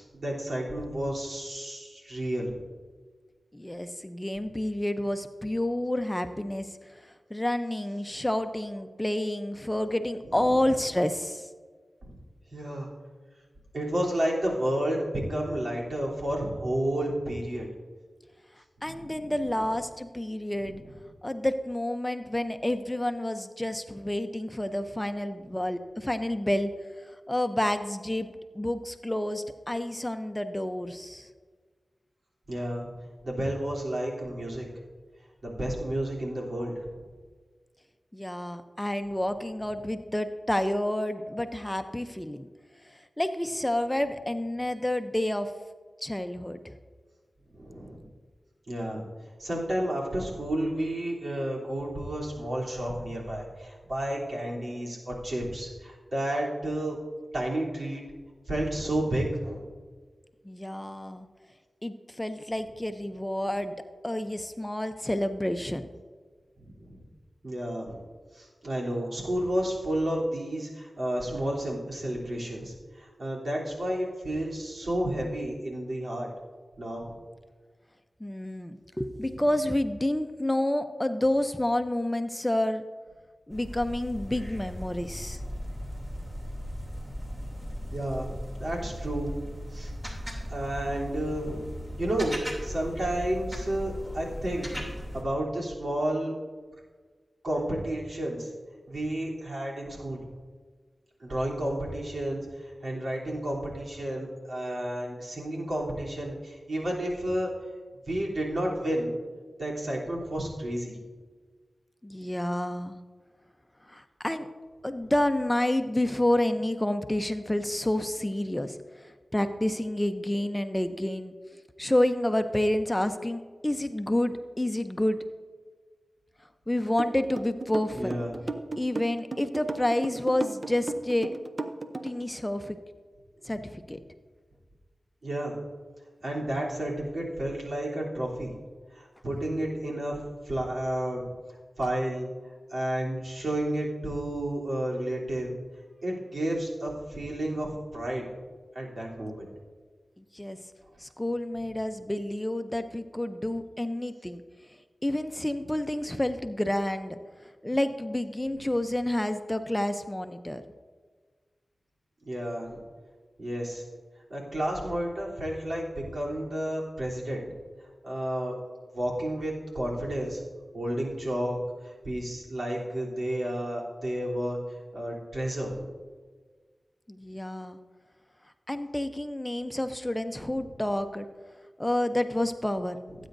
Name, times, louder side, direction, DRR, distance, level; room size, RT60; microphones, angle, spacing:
voice 1, 0.0-2.6 10.3-10.6 12.0-12.2 12.5-12.9 13.7-17.7 18.8-19.3 32.5-32.9 33.2-34.7 35.4-36.9 47.5-48.1 48.7-49.0 49.4-57.0 57.3-58.0 58.5-59.7 66.6-67.0 67.4-68.0 68.3-76.3 76.8-77.1 79.3-79.4 87.9-89.4 89.7-89.9 90.5-91.6 92.0-94.8 95.1-96.3 97.4-98.5 98.9-100.2 101.2-107.5 108.1-109.2 109.6-110.9 127.9-128.3 133.4-133.5 135.2-135.5 136.2-138.5 138.9-141.3 141.8-142.3 142.7-145.5 146.0-148.3 148.7-149.5 162.2-162.8 163.4-163.8 164.3-167.5 168.0-168.6 168.9-170.4 170.7-171.6 171.8-174.6 174.9-175.9, right 1 dB, 70° right, -4 dB, 3.3 m, -31 dB
voice 2, 3.5-11.5 18.8-20.8 21.2-26.7 27.0-28.3 28.5-31.3 38.1-42.5 42.8-45.5 46.0-46.7 60.4-61.3 61.8-63.7 64.0-65.9 78.2-82.8 83.5-85.4 112.0-113.0 113.9-114.5 114.8-118.8 119.0-121.3 121.8-125.2 126.7-128.2 128.8-131.3 132.0-132.8 133.4-134.0 150.2-150.6 151.0-154.4 155.0-157.2 157.6-160.6 177.1-177.8 178.7-181.3 181.8-183.0, left 1 dB, 15° left, 8 dB, 0.6 m, -29 dB
sound 1, 83.5-95.2, equal, 25° right, 2.9 m, -37 dB
sound 2, 127.0-132.2, right 3 dB, 45° right, 0.8 m, -34 dB
17.5 x 9.0 x 2.7 m, 1.5 s
cardioid pair, 45°, 0 cm